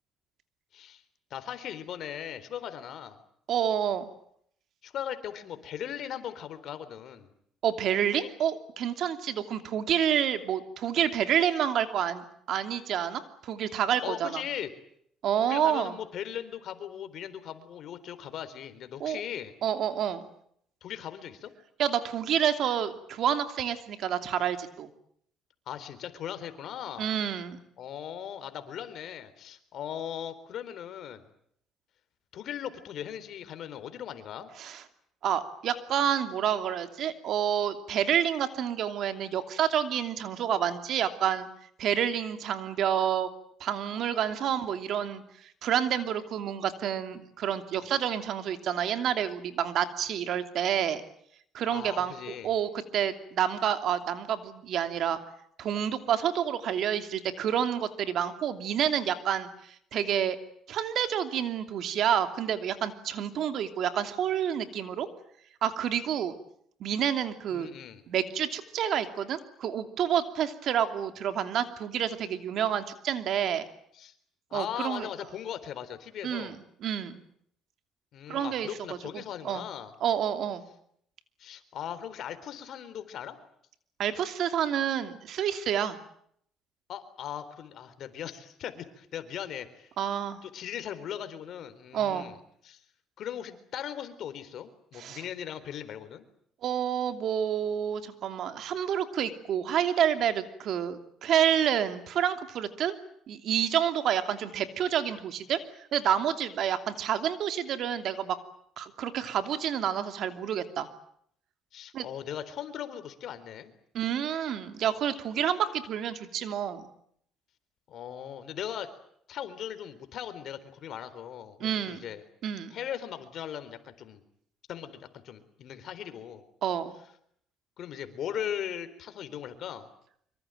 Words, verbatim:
나 사실 이번에 휴가 가잖아. 어, 휴가 갈 때 혹시 뭐 베를린 한번 가볼까 하거든. 어, 베를린? 어, 괜찮지. 너 그럼 독일, 뭐, 독일 베를린만 갈 거 아니, 아니지 않아? 독일 다 갈 어, 거잖아. 그지? 독일 가면은 어, 뭐 베를린도 가보고 미넨도 가보고 요것저것 가봐야지. 근데 너 어, 혹시 어, 어, 어. 독일 가본 적 있어? 야, 나 독일에서 교환학생 했으니까 나 잘 알지, 또. 아, 진짜 교환학생 했구나. 음, 어, 아, 나 몰랐네. 어, 그러면은 독일로 보통 여행지 가면은 어디로 많이 가? 아, 약간 뭐라 그래야지? 어, 베를린 같은 경우에는 역사적인 장소가 많지? 약간 베를린 장벽, 박물관 섬, 뭐 이런 브란덴부르크 문 같은 그런 역사적인 장소 있잖아. 옛날에 우리 막 나치 이럴 때 그런 게 아, 많고, 그지. 어, 그때 남과, 아, 남과 북이 아니라 동독과 서독으로 갈려 있을 때 그런 것들이 많고, 미네는 약간 되게 현대적인 도시야. 근데 뭐 약간 전통도 있고 약간 서울 느낌으로? 아, 그리고 미네는 응, 그 응. 맥주 축제가 있거든? 그 옥토버 페스트라고 들어봤나? 독일에서 되게 유명한 축제인데, 어, 아, 그런 맞아, 게, 맞아. 본 것 같아. 맞아. 티비에서. 음, 음, 음, 그런 아, 게 그렇구나. 있어가지고, 거기서 어, 하는구나. 어, 어, 어. 아, 그럼 혹시 알프스 산도 혹시 알아? 알프스산은 스위스야. 아, 아, 그런, 아, 내가 미안, 내가 미- 내가 미안해. 아, 또 지리를 잘 몰라가지고는, 음. 어. 그럼 혹시 다른 곳은 또 어디 있어? 뭐, 미넨이랑 베를린 말고는? 어, 뭐, 잠깐만. 함부르크 있고, 하이델베르크, 쾰른, 프랑크푸르트? 이, 이 정도가 약간 좀 대표적인 도시들? 근데 나머지 막 약간 작은 도시들은 내가 막 가- 그렇게 가보지는 않아서 잘 모르겠다. 근데, 어, 내가 처음 들어보는 곳이 꽤 많네. 음, 야, 그래, 독일 한 바퀴 돌면 좋지 뭐. 어, 근데 내가 차 운전을 좀 못하거든. 내가 좀 겁이 많아서. 그래서 또 음, 이제 음, 해외에서 막 운전하려면 약간 좀 부담감도 약간 좀 있는 게 사실이고. 어. 그럼 이제 뭐를 타서 이동을 할까?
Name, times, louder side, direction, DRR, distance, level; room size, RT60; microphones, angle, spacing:
voice 1, 1.3-3.2 4.8-7.3 14.0-14.7 15.4-19.5 20.8-21.5 25.7-27.1 27.8-31.2 32.3-34.5 51.7-52.5 67.5-68.0 73.9-74.1 74.5-76.6 78.1-79.9 81.4-83.4 86.9-89.9 90.4-92.8 93.2-96.3 111.7-113.7 117.9-118.9 119.3-122.2 122.7-124.2 124.7-126.4 127.8-129.9, left 9 dB, 60° left, 11 dB, 3.9 m, -39 dB
voice 2, 3.5-4.1 7.6-14.4 15.2-15.9 19.0-19.2 19.6-20.2 21.8-24.9 27.0-27.6 34.6-34.8 35.2-41.5 41.8-43.3 43.6-51.0 51.5-55.2 55.6-60.4 60.7-65.1 65.6-66.3 66.8-67.7 68.1-73.6 74.5-75.1 76.2-76.5 76.8-77.2 78.3-78.7 79.1-79.6 80.0-80.6 84.0-86.0 90.0-90.4 91.9-92.3 95.0-95.2 96.6-103.0 103.3-105.6 105.9-108.4 108.8-110.9 111.9-112.1 113.9-116.8 121.6-122.0 122.4-122.7 126.6-127.0, right 9 dB, 60° right, 9 dB, 2.8 m, -29 dB
25.5 x 24.0 x 9.2 m, 0.69 s
cardioid pair, 105°, 0 cm